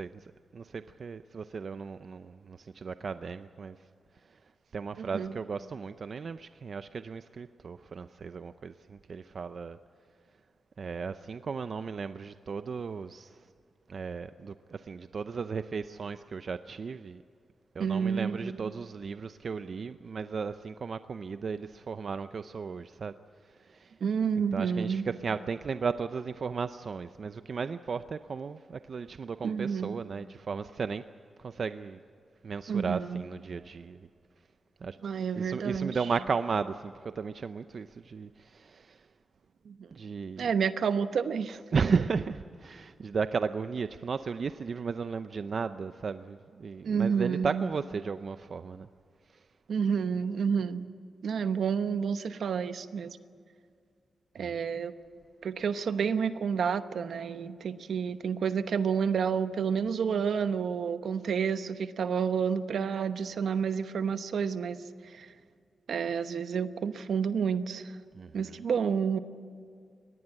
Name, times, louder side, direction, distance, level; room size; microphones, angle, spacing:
voice 1, 0.0-3.8 4.2-4.4 4.7-9.8 10.8-13.5 13.9-17.2 17.7-23.2 23.4-23.9 24.3-31.0 31.4-32.0 32.4-34.0 34.8-35.0 35.4-39.1 39.9-40.5 41.5-48.9 49.3-49.4 54.4-54.6 68.1-68.6, right 5 dB, 60° right, 0.6 m, -35 dB
voice 2, 5.0-5.3 17.8-18.7 24.0-25.1 29.4-30.0 32.7-33.2 35.0-35.9 39.7-39.9 40.4-41.6 46.8-47.6 49.7-50.9 51.2-53.2 54.3-54.9 55.4-64.8 65.1-65.3 65.9-67.9 68.3-69.2, right 6 dB, 80° right, 0.9 m, -29 dB
23.5 x 19.0 x 8.9 m
cardioid pair, 85°, 0 cm